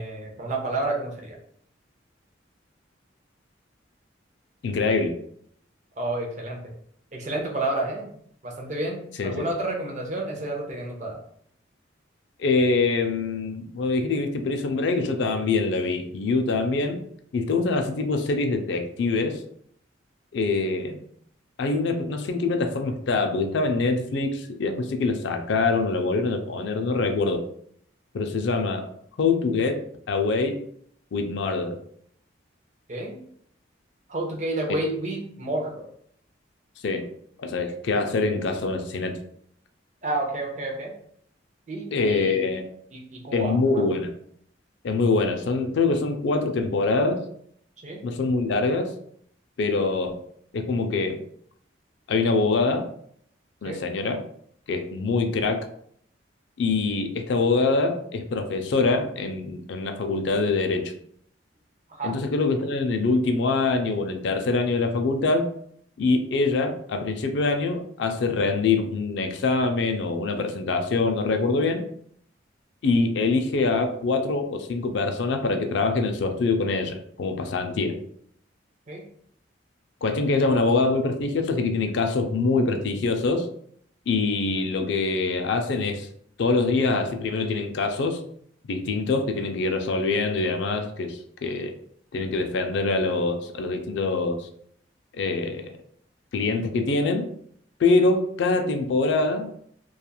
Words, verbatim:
Eh, con una palabra, ¿cómo sería? Increíble. Oh, excelente. Excelente palabra, ¿eh? Bastante bien. Sí, ¿Alguna sí. otra recomendación? Esa ya la tenía anotada. Eh, bueno, dijiste que viste Prison Break, yo también la vi. You también. Y te gustan así tipo series detectives. Eh, hay una, no sé en qué plataforma está, porque estaba en Netflix y después sé que la sacaron o la volvieron a poner, no recuerdo. Pero se llama How to Get Away with Murder. ¿Qué? How to Get Away Eh, with Murder. sí, o sea, qué hacer en caso de un asesinato. Ah, ok, ok, ok. ¿Y, y, Eh, y, y es cómo va? muy buena, es muy buena. Son, creo que son cuatro temporadas, ¿Sí? no son muy largas, pero es como que hay una abogada, una ¿Sí? señora, que es muy crack, y esta abogada es profesora en, en una facultad de Derecho. Entonces Ajá. creo que están en el último año o en el tercer año de la facultad y ella a principio de año hace rendir un examen o una presentación, no recuerdo bien, y elige a cuatro o cinco personas para que trabajen en su estudio con ella, como pasantía. ¿Sí? Cuestión que ella es una abogada muy prestigiosa, así que tiene casos muy prestigiosos y lo que hacen es todos los días, así primero tienen casos distintos que tienen que ir resolviendo y demás, que, es- que tienen que defender a los, a los distintos eh, clientes que tienen, pero cada temporada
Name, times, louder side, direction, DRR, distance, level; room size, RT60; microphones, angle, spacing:
voice 1, 0.0-1.4 6.0-6.6 7.1-8.2 8.4-11.2 32.9-33.2 34.1-35.9 40.0-40.9 41.7-42.5 42.9-43.8 47.8-48.0 53.6-53.8 61.9-62.2 78.9-79.0, right 2 dB, 40° right, 0 dB, 0.6 m, -30 dB
voice 2, 4.6-5.2 9.2-9.5 12.4-17.0 17.3-19.4 20.3-21.0 21.6-27.5 28.1-28.8 29.2-29.8 30.1-30.6 31.1-31.8 36.8-37.1 37.4-39.2 41.9-42.6 43.3-44.1 44.8-47.2 48.0-48.9 49.6-50.2 50.5-51.2 52.1-52.9 53.6-54.2 54.7-55.7 56.6-60.9 62.0-65.5 66.0-71.8 72.8-78.0 80.0-83.5 84.1-86.1 86.4-88.2 88.7-91.7 92.1-94.5 95.1-95.7 96.3-97.2 97.8-99.5, left 3 dB, 65° left, 5 dB, 0.4 m, -24 dB
2.9 x 2.3 x 2.3 m, 0.65 s
head